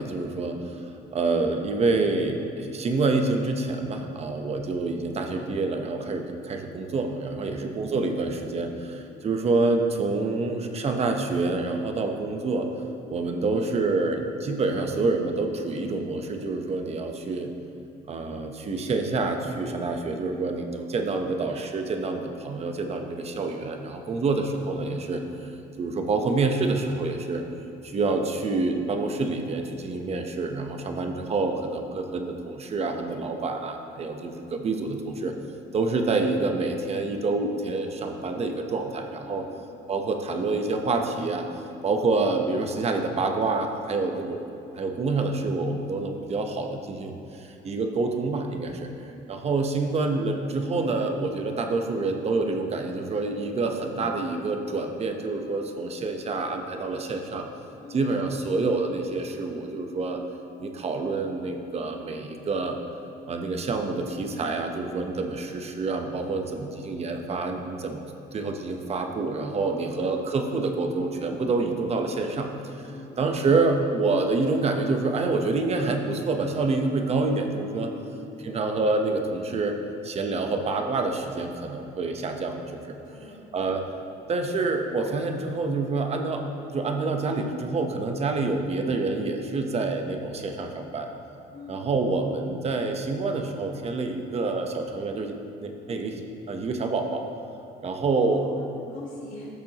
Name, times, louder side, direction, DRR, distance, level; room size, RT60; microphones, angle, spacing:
voice 1, 0.0-12.7 13.1-17.5 18.1-25.2 25.8-27.4 27.8-35.3 35.7-39.4 39.9-41.4 41.8-44.4 44.7-57.5 57.9-60.2 60.6-62.8 63.3-72.5 73.2-77.9 78.4-79.8 80.0-83.0 83.5-83.8 84.3-91.1 91.7-97.3 97.8-98.5, right 3 dB, 40° right, 4 dB, 1.0 m, -27 dB
voice 2, 39.2-39.6 48.9-49.2 57.8-58.1 72.8-73.2 77.7-78.2 83.0-83.4 91.5-91.9 98.1-98.6 98.9-99.5, left 2 dB, 50° left, -10 dB, 2.4 m, -45 dB
15.5 x 6.7 x 3.0 m, 2.6 s
cardioid pair, 110°, 17 cm